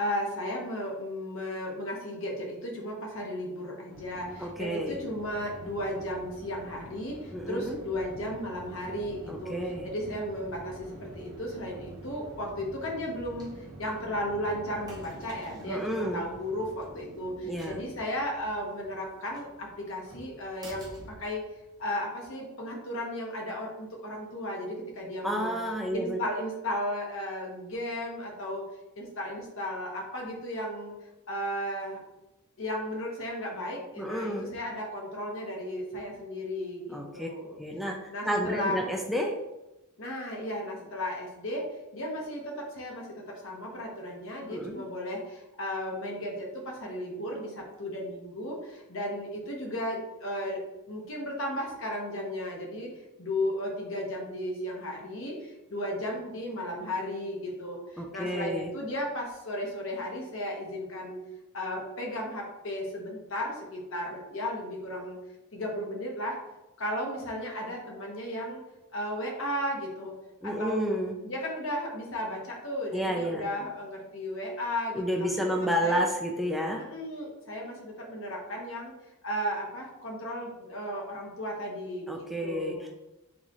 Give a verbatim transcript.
Eee, saya me me mengasih gadget itu cuma pas hari libur aja, dan itu Oke. cuma dua jam siang hari, terus Mhm. dua jam malam hari, gitu. Oke. Jadi saya membatasi seperti itu, selain itu, waktu itu kan dia belum yang terlalu lancar membaca ya, dia cuma tahu Mhm. huruf waktu itu. Jadi Iya. saya, eee, menerapkan aplikasi, eee, yang pakai, eee, apa sih, pengaturan yang ada or untuk orang tua. Jadi ketika dia mau Ah, iya ben install-install, eee, game atau install-install apa gitu yang, eee, yang menurut saya nggak baik, nah itu Mhm. saya ada kontrolnya dari saya sendiri, Oke gitu. oke. Nah, Nah saat beranjak setelah SD? nah iya, nah setelah SD, dia masih tetap saya masih tetap sama peraturannya, dia cuma Mhm. boleh, eee, main gadget tuh pas hari libur, di Sabtu dan Minggu, dan itu juga, eee, mungkin bertambah sekarang jamnya. Jadi du eee, tiga jam di siang hari, dua jam di malam hari, gitu. Nah Oke. selain itu dia pas sore-sore hari saya izinkan, eee, pegang HP sebentar, sekitar ya lebih kurang tiga puluh menit lah, kalau misalnya ada temannya yang, eee, W-A gitu, atau Mhm. dia kan udah bisa baca tuh, jadi Iya dia iya. udah, eee, ngerti W-A gitu. Udah Nah bisa waktu itu saya membalas gitu ya? mhm, saya masih tetap menerapkan yang, eee, apa, kontrol, eee, orang tua tadi, Oke. gitu.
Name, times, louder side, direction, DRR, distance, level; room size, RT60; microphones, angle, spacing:
voice 1, 0.0-9.5 9.8-21.4 21.8-25.5 25.9-28.6 29.0-30.9 31.3-32.0 32.6-37.6 38.1-38.9 40.0-41.7 41.9-52.9 53.2-61.2 61.5-65.2 65.5-66.4 66.8-68.6 68.9-70.1 70.4-71.0 71.2-75.3 75.8-76.0 76.9-78.9 79.2-82.9, left 1 dB, 65° left, -1 dB, 1.0 m, -35 dB
sound 1, 3.9-22.0, right 1 dB, 20° right, 1.0 m, -48 dB
voice 2, 4.4-5.0 7.3-7.8 9.3-9.9 15.7-16.2 17.5-17.8 25.2-26.2 34.0-34.5 36.9-37.3 37.6-39.4 44.5-44.7 58.0-58.7 70.4-71.2 72.9-73.5 74.9-76.9 82.1-82.9, equal, ahead, 0 dB, 0.3 m, -30 dB
4.0 x 3.6 x 3.0 m, 0.97 s
head